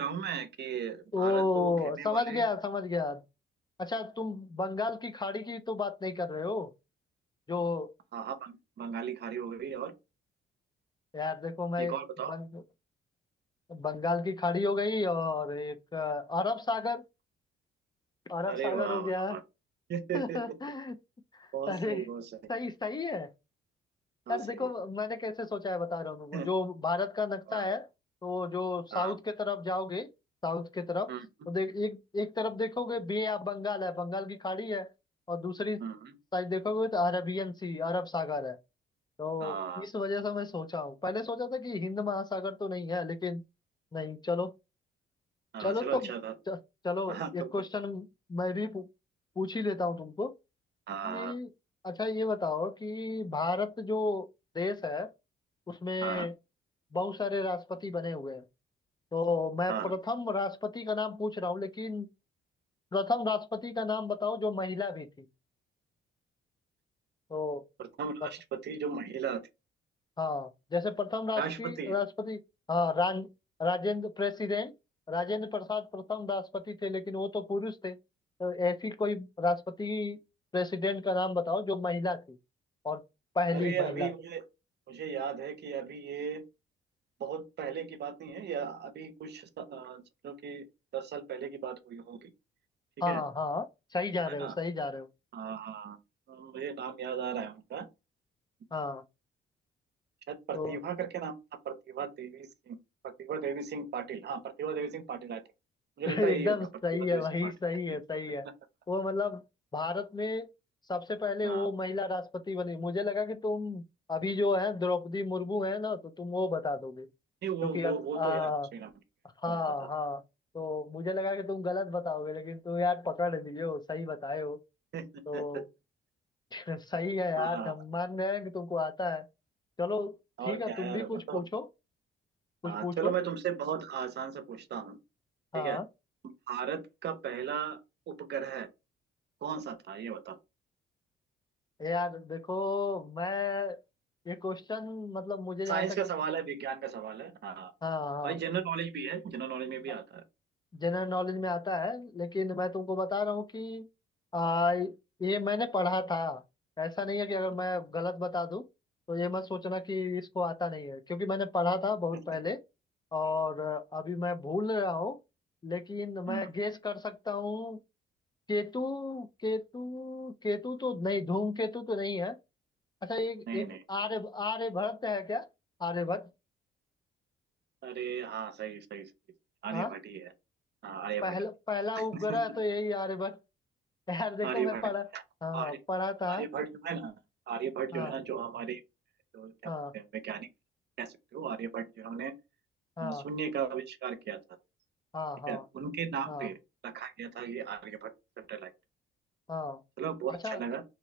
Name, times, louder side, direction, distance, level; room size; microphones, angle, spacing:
voice 1, 0.0-2.4 8.1-9.9 11.8-12.3 18.5-19.4 19.9-20.6 21.5-22.5 24.3-24.7 26.3-26.5 27.5-27.7 28.9-29.1 31.1-31.3 35.8-36.1 39.4-39.9 45.5-46.3 47.1-47.5 50.9-51.3 56.0-56.3 59.7-59.9 67.8-69.4 71.4-71.9 83.5-84.4 84.9-86.4 87.2-90.7 90.9-92.3 93.1-93.2 94.3-94.5 95.3-96.0 96.3-97.9 100.3-101.3 101.6-102.8 103.0-105.4 106.0-106.6 107.1-107.5 111.4-111.7 117.4-118.9 119.5-119.9 124.9-125.6 127.4-127.7 130.4-131.4 132.6-135.0 135.5-135.8 136.5-137.8 138.1-138.7 139.4-140.4 145.7-147.7 148.2-150.2 166.3-166.5 173.5-173.8 177.8-179.1 179.6-180.3 180.8-181.3 182.1-182.4 184.4-185.2 185.5-185.8 186.3-187.1 187.5-188.8 189.3-190.5 191.0-192.3 193.0-194.4 195.5-196.6 196.8-198.1 198.4-198.7 200.0-200.8, right 7 dB, 60° right, 0.7 m, -36 dB
voice 2, 1.1-3.2 3.8-6.7 7.5-7.9 11.1-12.0 12.3-12.6 13.7-17.0 18.3-19.4 20.1-21.0 21.3-22.1 22.5-23.3 24.3-27.9 28.2-30.1 30.4-31.1 31.5-34.9 35.3-35.8 36.3-38.6 39.2-43.4 43.9-44.5 45.6-46.1 46.5-46.6 46.8-48.9 49.4-50.3 51.0-51.5 51.8-54.3 54.5-55.1 55.7-56.3 56.9-58.4 59.1-62.1 62.9-65.3 67.3-67.6 68.2-68.3 70.2-72.4 72.7-73.3 73.6-74.7 75.1-78.0 78.4-80.2 80.5-82.4 82.8-83.0 83.4-84.1 93.0-95.1 98.7-99.0 100.5-100.8 106.1-108.5 108.9-109.4 109.7-110.5 110.9-117.1 117.6-118.7 119.4-120.2 120.5-124.6 125.3-125.6 126.5-129.3 129.8-130.2 130.4-131.7 132.6-133.1 135.5-135.9 141.8-143.8 144.3-145.8 147.8-148.4 150.7-153.8 154.3-154.9 155.2-156.4 156.8-158.6 159.1-162.6 163.1-165.2 165.6-167.8 168.5-172.4 173.0-175.5 175.8-176.3 179.7-179.9 181.2-183.4 184.1-185.1 185.4-186.4 187.9-188.1 189.7-189.9 193.0-193.2 195.1-195.6 196.3-196.5 199.5-199.8 200.3-200.6, left 3 dB, 20° left, 0.4 m, -32 dB
3.0 x 2.8 x 2.9 m
cardioid pair, 90°, 20 cm